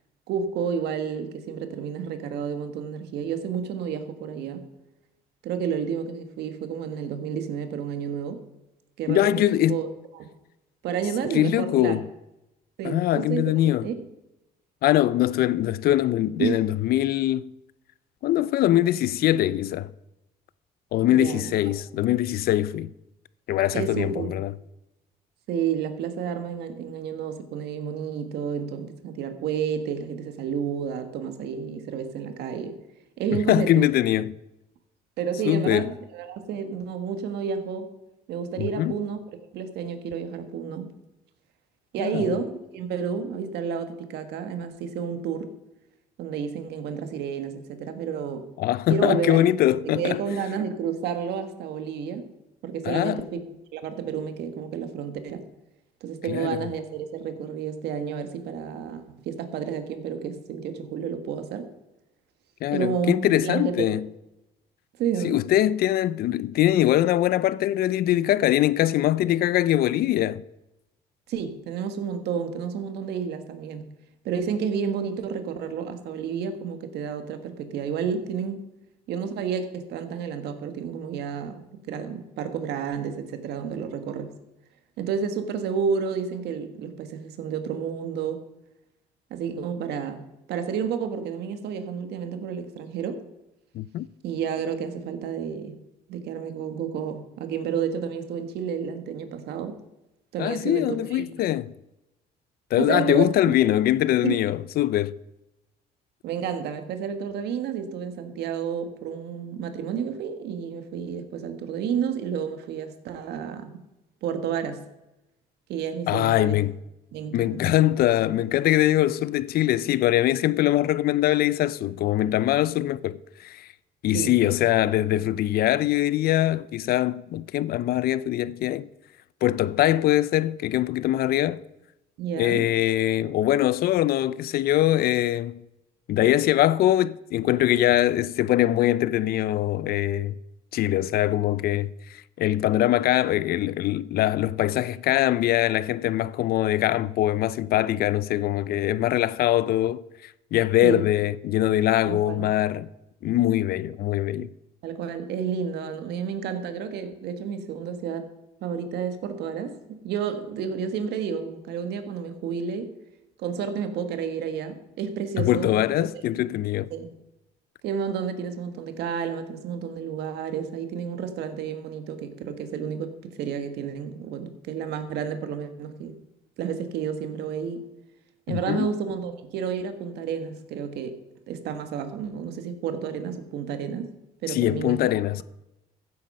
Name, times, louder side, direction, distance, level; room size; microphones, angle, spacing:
voice 1, 0.3-4.6 5.4-8.4 9.0-9.9 10.1-10.3 10.8-12.0 12.8-13.4 13.8-14.0 16.4-16.6 21.1-21.6 23.7-24.4 25.5-32.7 33.2-33.9 35.2-37.9 38.3-39.2 39.5-40.9 41.9-45.5 46.2-48.5 48.9-49.5 49.9-52.3 52.6-53.4 53.7-55.4 56.0-61.7 62.7-64.0 65.0-65.4 71.3-73.9 74.2-78.7 79.1-81.6 81.9-84.3 85.0-88.4 89.3-90.2 90.5-93.2 94.2-95.8 96.1-99.8 100.3-101.3 102.8-103.5 104.2-104.4 106.2-113.8 114.2-114.8 115.7-116.6 117.1-117.7 124.1-124.4 132.2-132.7 150.8-151.0 152.0-152.5 154.8-158.3 158.6-162.9 163.4-165.8 166.9-167.1 167.8-173.1 173.4-176.2 176.6-177.8 178.5-181.2 181.5-184.1 184.4-185.4, right 7 dB, 75° right, 1.6 m, -30 dB
voice 2, 9.1-9.8 11.3-12.1 12.8-13.9 14.8-17.5 18.2-19.9 20.9-22.9 23.5-24.5 33.3-34.3 35.5-35.9 38.6-38.9 42.0-42.3 48.6-50.2 52.8-53.2 56.3-56.7 62.6-64.1 65.2-70.4 93.7-94.1 100.4-101.7 102.7-105.2 116.1-116.8 117.3-123.7 124.0-128.9 129.4-131.6 132.4-135.6 136.1-140.4 140.7-152.9 153.2-154.5 165.4-166.9 178.5-178.9 184.5-185.4, left 13 dB, 65° left, 0.5 m, -22 dB
15.0 x 8.3 x 5.5 m
cardioid pair, 110°, 17 cm